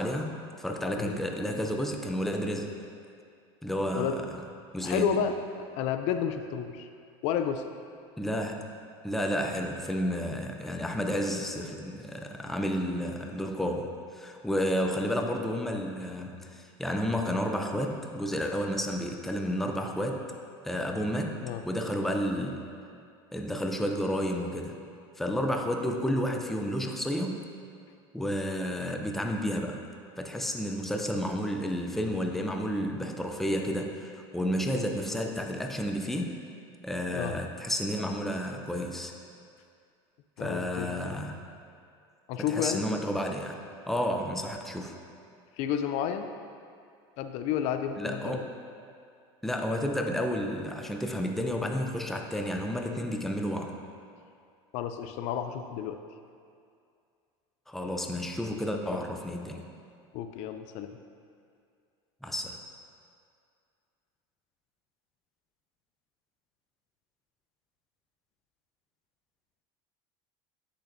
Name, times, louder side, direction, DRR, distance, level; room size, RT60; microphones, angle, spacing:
voice 1, 0.0-2.8 3.6-4.2 4.7-5.1 8.2-8.6 9.0-20.2 20.6-22.6 23.3-24.8 25.2-27.5 28.1-29.8 30.2-36.4 36.8-39.1 40.4-41.4 42.4-43.6 43.9-44.9 48.0-48.4 49.4-53.7 57.7-59.6 62.2-62.6, equal, ahead, 3 dB, 0.5 m, -31 dB
voice 2, 4.8-5.3 5.8-6.9 7.2-7.7 21.4-21.6 37.1-37.4 40.4-41.2 42.3-42.9 45.6-46.3 47.2-48.4 54.7-56.0 60.1-61.0, left 8 dB, 60° left, 8 dB, 0.4 m, -31 dB
7.9 x 6.6 x 2.6 m, 2.3 s
supercardioid pair, 125°, 13 cm